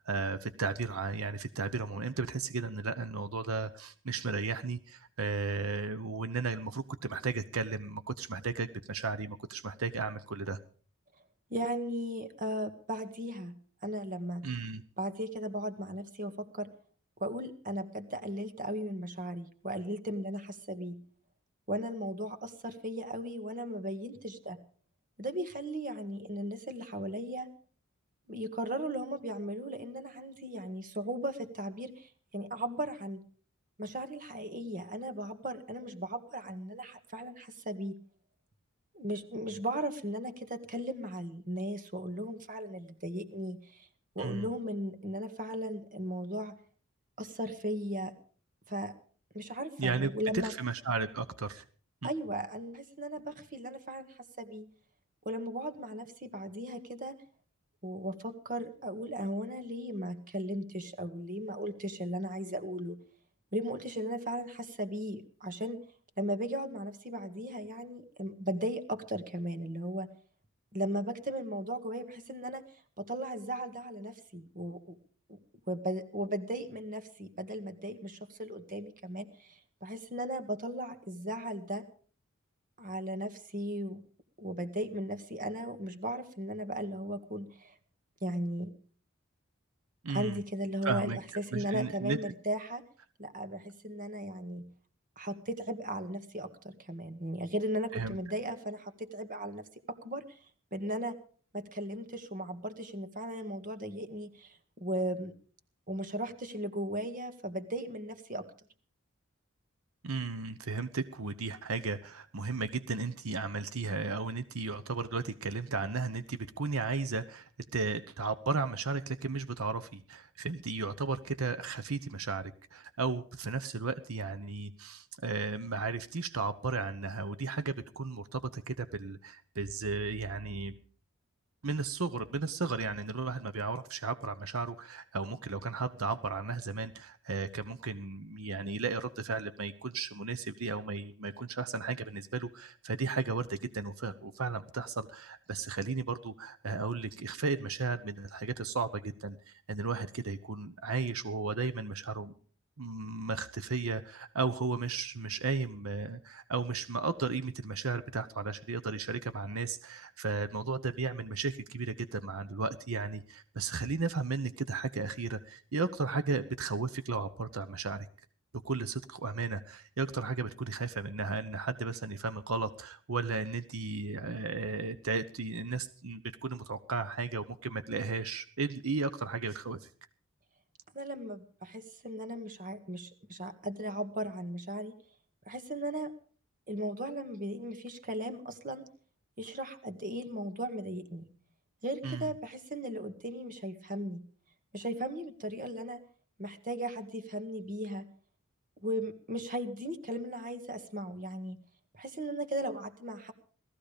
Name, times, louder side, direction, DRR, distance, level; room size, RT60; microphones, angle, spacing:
voice 1, 0.1-10.6 14.4-14.8 44.2-44.5 49.8-51.6 52.0-52.1 90.0-90.4 90.8-92.2 97.9-98.2 110.0-130.8 131.6-152.3 152.8-168.1 168.6-179.9 192.0-192.3, right 4 dB, 85° right, 13 dB, 0.9 m, -34 dB
voice 2, 11.5-13.5 13.8-14.4 15.0-16.7 17.2-21.0 21.7-24.6 25.2-27.5 28.3-33.2 33.8-38.0 38.9-43.9 44.2-46.6 47.2-48.1 48.7-48.9 49.3-50.5 52.0-54.7 55.3-57.2 57.8-63.0 63.5-65.8 66.2-70.1 70.7-72.6 73.0-75.0 75.3-75.4 75.7-81.8 82.8-84.0 84.4-87.7 88.2-88.7 90.1-92.8 93.2-94.6 95.2-100.4 100.7-101.2 101.5-105.3 105.9-108.5 180.9-185.0 185.5-186.1 186.7-188.8 189.4-191.3 191.8-194.2 194.7-196.0 196.4-198.1 198.8-201.6 201.9-203.3, right 1 dB, 40° right, 9 dB, 1.9 m, -37 dB
18.0 x 14.5 x 5.2 m, 0.43 s
head